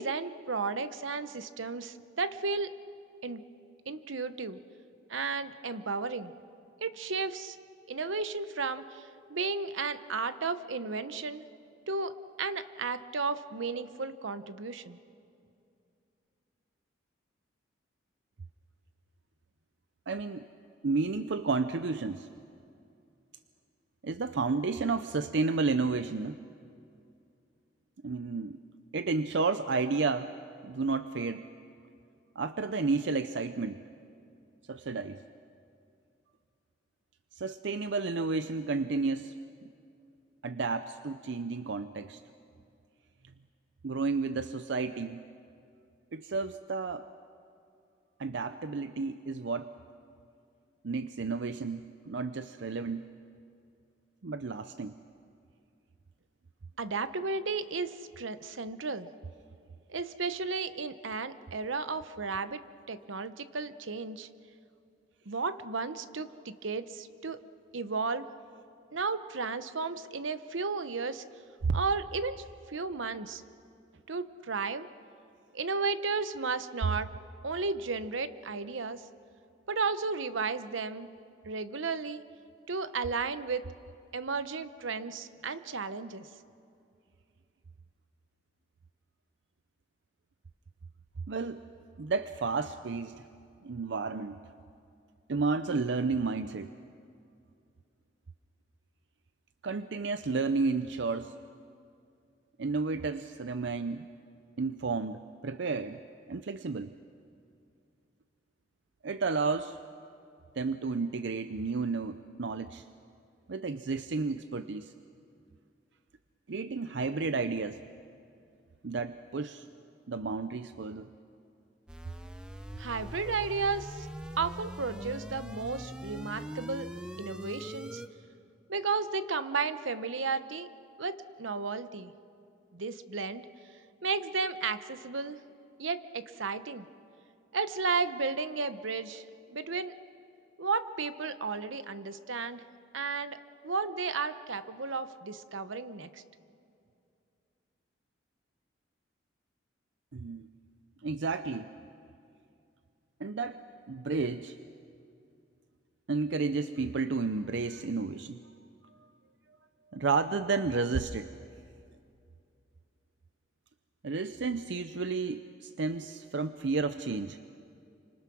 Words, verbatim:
design products and systems that feel in- intuitive and empowering. It shifts innovation from being an art of invention to an act of meaningful contribution. I mean, meaningful contributions is the foundation of sustainable innovation. I mean, it ensures idea do not fade after the initial excitement subsidize. Sustainable innovation continues adapts to changing context, growing with the society. It serves the adaptability is what makes innovation not just relevant but lasting. Adaptability is stre- central, especially in an era of rapid technological change. What once took decades to evolve now transforms in a few years or even few months. To thrive, innovators must not only generate ideas but also revise them regularly to align with emerging trends and challenges. Well, that fast paced environment demands a learning mindset. Continuous learning ensures innovators remain informed, prepared, and flexible. It allows them to integrate new kno- knowledge with existing expertise, creating hybrid ideas that push the boundaries further. Hybrid ideas often produce the most remarkable innovations because they combine familiarity with novelty. This blend makes them accessible yet exciting. It's like building a bridge between what people already understand and what they are capable of discovering next. Exactly. And that bridge encourages people to embrace innovation rather than resist it. Resistance usually stems from fear of change,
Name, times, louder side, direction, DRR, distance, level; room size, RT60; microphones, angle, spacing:
voice 1, 0.0-2.7 3.2-3.4 3.9-4.6 5.1-6.3 6.8-7.6 7.9-11.4 11.9-15.0 56.8-59.1 59.9-62.6 62.9-64.3 65.3-67.4 67.7-68.3 68.9-71.2 71.7-73.4 74.1-74.9 75.5-77.1 77.4-79.0 79.7-81.1 81.4-82.2 82.7-83.7 84.1-86.3 122.8-124.1 124.4-126.9 127.2-128.0 128.7-132.1 132.7-133.5 134.0-135.4 135.8-136.9 137.5-139.2 139.5-140.0 140.6-142.6 142.9-143.4 143.6-146.2, right 4 dB, 85° right, 12 dB, 0.9 m, -33 dB
voice 2, 20.1-20.5 20.8-22.3 24.0-26.4 28.0-28.6 28.9-30.3 30.6-31.5 32.4-33.8 34.7-35.2 37.3-39.3 39.6-39.7 40.4-42.2 43.8-45.2 46.1-47.1 48.2-49.7 50.8-53.1 54.2-55.0 71.6-71.8 91.3-91.6 92.0-93.2 93.6-94.4 95.3-96.7 99.6-101.4 102.6-104.1 104.6-106.0 106.3-106.9 109.0-109.8 110.6-112.9 113.5-114.9 116.5-117.8 118.8-119.6 120.1-121.1 150.1-150.5 151.0-151.7 153.2-154.6 156.1-158.4 159.9-161.3 164.0-167.4, right 4 dB, 70° right, 11 dB, 0.6 m, -32 dB
sound 1, 121.9-128.1, equal, 5° right, 0.8 m, -42 dB
29.0 x 26.0 x 6.2 m, 2.5 s
head